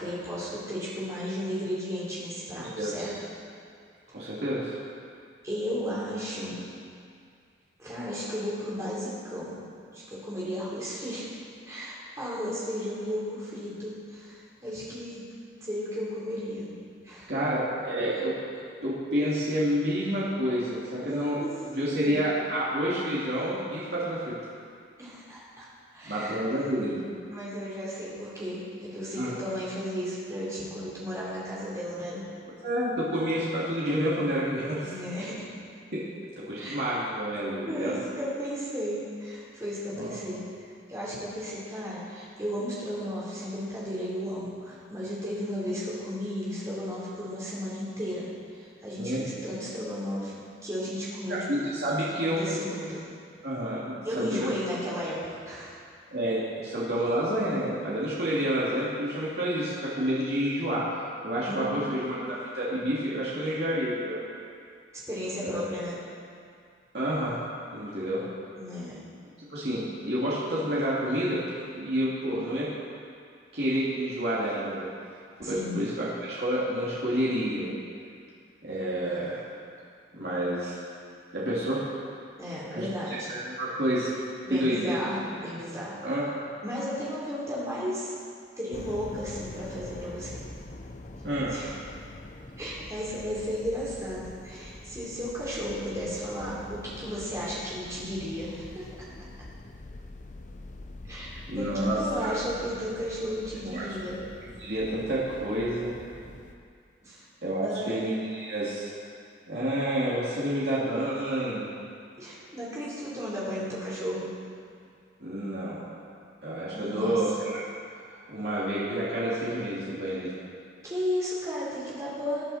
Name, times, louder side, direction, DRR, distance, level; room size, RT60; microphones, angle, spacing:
voice 1, 0.0-3.1 5.4-6.6 7.8-9.6 9.9-11.3 11.7-15.2 15.6-16.7 17.0-17.3 21.0-22.2 25.0-25.7 25.9-26.8 27.3-32.3 34.8-35.5 36.6-36.8 37.7-40.4 40.9-51.7 52.1-53.0 54.0-55.2 55.5-55.7 61.5-62.0 65.1-65.9 68.6-69.0 75.4-75.8 82.4-83.3 84.4-86.0 86.6-88.1 88.6-90.4 91.5-91.7 92.6-98.9 101.0-104.2 107.0-107.2 107.6-108.1 112.2-114.2 116.7-117.1 120.8-122.4, equal, 15° right, -8 dB, 4.2 m, -34 dB
voice 2, 2.6-3.2 4.1-4.8 17.3-18.3 18.8-24.3 26.0-27.1 29.2-29.3 32.5-34.9 35.9-36.0 36.4-38.0 39.9-40.1 49.0-49.3 51.3-52.4 53.4-54.6 56.1-60.9 61.2-64.2 65.4-65.7 66.9-67.4 67.7-68.3 69.5-71.4 71.7-72.7 73.5-74.9 75.5-77.7 78.6-79.5 80.1-80.8 81.3-81.8 82.7-84.2 84.5-85.0 86.0-86.5 91.2-91.6 101.5-102.3 103.6-103.9 104.6-105.9 107.4-108.9 109.5-111.7 115.2-115.8 116.4-117.6 118.1-120.4, equal, 60° right, -8 dB, 2.9 m, -29 dB
sound 1, 88.7-106.5, left 1 dB, 40° left, 0.8 m, -45 dB
20.0 x 11.0 x 4.4 m, 2.2 s
head